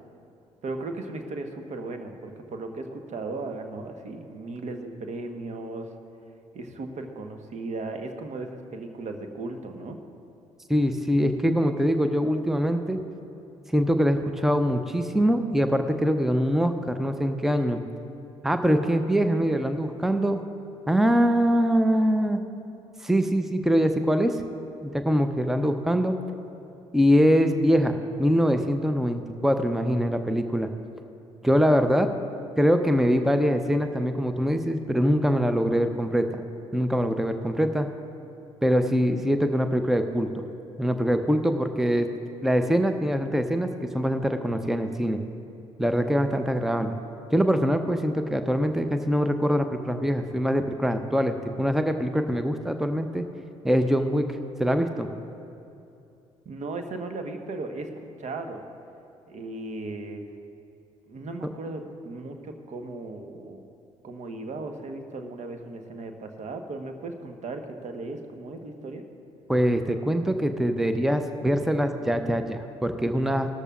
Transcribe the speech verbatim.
Pero creo que es una historia súper buena, porque por lo que he escuchado ha ganado así miles de premios, es súper conocida, es como de esas películas de culto, ¿no? Sí, sí, es que como te digo, yo últimamente siento que la he escuchado muchísimo y aparte creo que ganó un Oscar, no sé en qué año. Ah, pero es que es vieja, mire, la ando buscando. Ah, sí, sí, sí, creo ya sé cuál es. Ya como que la ando buscando. Y es vieja, mil novecientos noventa y cuatro, imagina la película. Yo la verdad creo que me vi varias escenas también como tú me dices, pero nunca me la logré ver completa. Nunca me la logré ver completa. Pero sí, siento que es una película de culto. Una película de culto porque la escena tiene bastantes escenas que son bastante reconocidas en el cine. La verdad que es bastante agradable. Yo en lo personal pues siento que actualmente casi no recuerdo las películas viejas. Soy más de películas actuales. Tipo una saga de películas que me gusta actualmente es John Wick. ¿Se la ha visto? No, esa no la vi, pero he escuchado. Eh, no me No. acuerdo mucho cómo, cómo iba, o sea, he visto alguna vez una escena de pasada, pero ¿me puedes contar qué tal es? ¿Cómo es la historia? Pues te cuento que te deberías vérselas ya, ya, ya. Porque es una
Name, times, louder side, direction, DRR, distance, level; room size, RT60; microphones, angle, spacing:
voice 1, 0.6-5.9 6.5-10.0 56.4-57.9 58.2-58.6 59.3-60.3 61.1-63.7 64.0-69.1, right 2 dB, 45° right, 5 dB, 1.3 m, -36 dB
voice 2, 10.7-13.0 13.7-17.8 18.4-20.4 20.9-22.4 23.0-24.4 24.8-26.2 26.9-30.7 31.4-32.1 32.6-36.4 36.7-37.9 38.6-40.4 40.8-42.1 42.4-45.2 45.8-46.9 47.3-53.2 53.6-55.1 69.5-73.5, equal, ahead, 8 dB, 0.7 m, -23 dB
18.0 x 13.5 x 2.5 m, 2.7 s
figure-of-eight pair, 50°, 16 cm